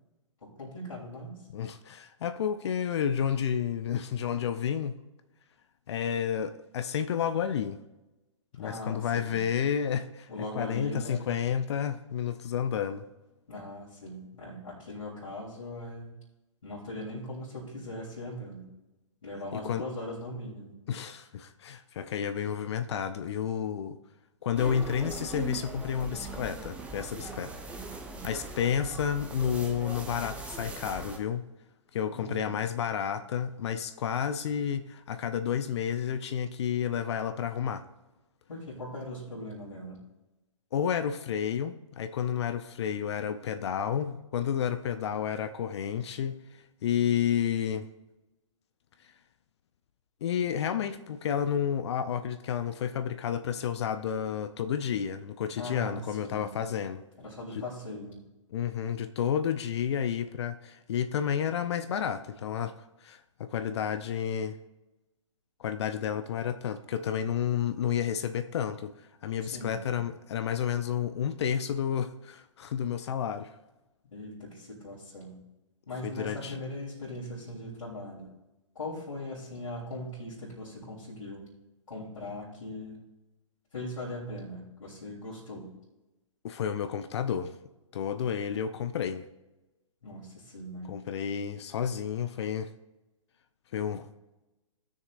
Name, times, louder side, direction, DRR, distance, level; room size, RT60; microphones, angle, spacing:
voice 1, 0.4-1.3 8.5-9.4 10.3-11.3 13.5-16.1 16.6-18.7 19.2-20.7 32.1-32.5 38.5-40.0 55.5-56.5 57.2-58.2 69.4-70.0 74.1-75.4 75.9-78.3 78.7-81.5 81.9-83.0 83.7-85.7 90.0-90.9, left 1 dB, 75° left, -9 dB, 3.4 m, -40 dB
voice 2, 1.5-4.9 5.9-7.8 8.5-10.3 10.6-13.1 19.5-19.8 20.9-24.0 24.4-27.5 28.2-31.4 31.9-37.8 40.7-47.9 50.2-57.0 58.5-62.7 63.0-64.6 65.6-68.9 69.2-73.5 76.0-76.6 86.4-87.5 87.9-89.3 90.9-92.7 93.7-94.1, left 8 dB, 55° left, 10 dB, 0.6 m, -31 dB
sound 1, 24.6-31.2, right 3 dB, 5° right, 0.9 m, -40 dB
16.5 x 6.5 x 2.5 m, 1.0 s
hypercardioid pair, 130°, 17 cm